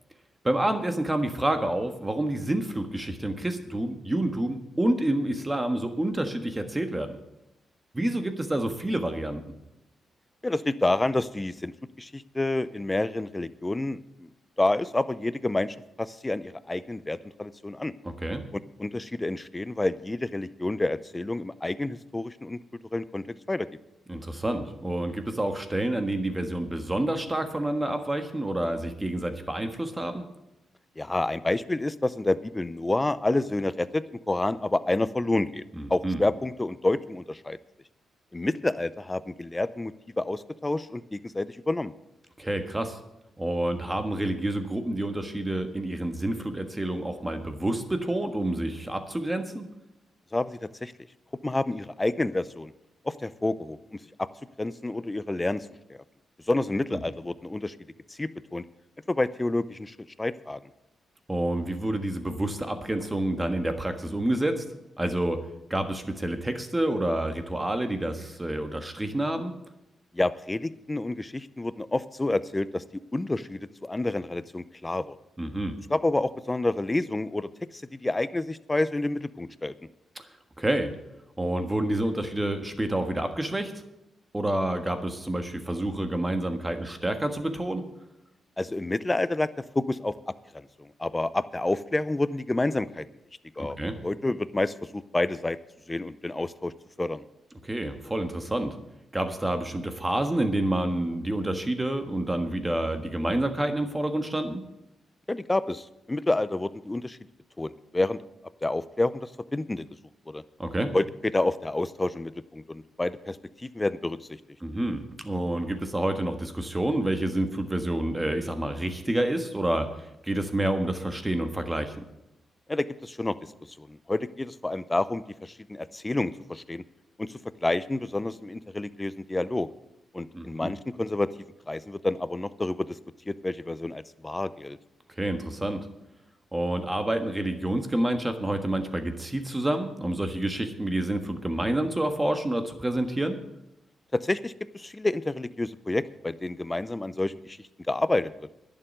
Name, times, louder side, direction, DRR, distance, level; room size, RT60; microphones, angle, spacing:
voice 1, 0.4-7.2 7.9-9.5 18.0-18.4 24.1-30.2 35.8-36.2 42.4-43.0 43.4-49.6 56.9-57.0 61.3-64.6 65.0-65.4 65.7-69.5 75.4-75.8 80.6-80.9 81.4-83.7 84.3-87.9 93.6-94.0 97.6-98.7 99.1-104.6 110.6-110.9 114.6-121.9 130.3-130.7 135.2-135.9 136.5-143.4, right 1 dB, 15° right, 7 dB, 1.4 m, -28 dB
voice 2, 10.4-11.7 12.0-14.3 14.6-17.9 18.5-22.6 22.9-23.7 31.0-35.6 35.9-37.6 38.3-41.9 50.3-50.9 51.4-52.7 53.0-54.3 54.6-56.0 56.5-57.8 58.1-58.6 59.1-60.6 70.1-72.8 73.1-75.1 75.9-79.7 88.6-90.1 90.5-93.0 93.6-93.8 94.0-95.6 95.9-96.7 97.0-97.2 105.3-107.2 107.6-108.2 108.6-109.9 110.3-110.4 110.9-114.4 122.7-123.5 123.8-126.8 127.2-129.7 130.1-131.3 131.7-133.0 133.3-134.8 144.1-147.6 147.9-148.5, left 2 dB, 15° left, 15 dB, 0.5 m, -29 dB
11.0 x 6.9 x 9.1 m, 0.91 s
cardioid pair, 100°, 0 cm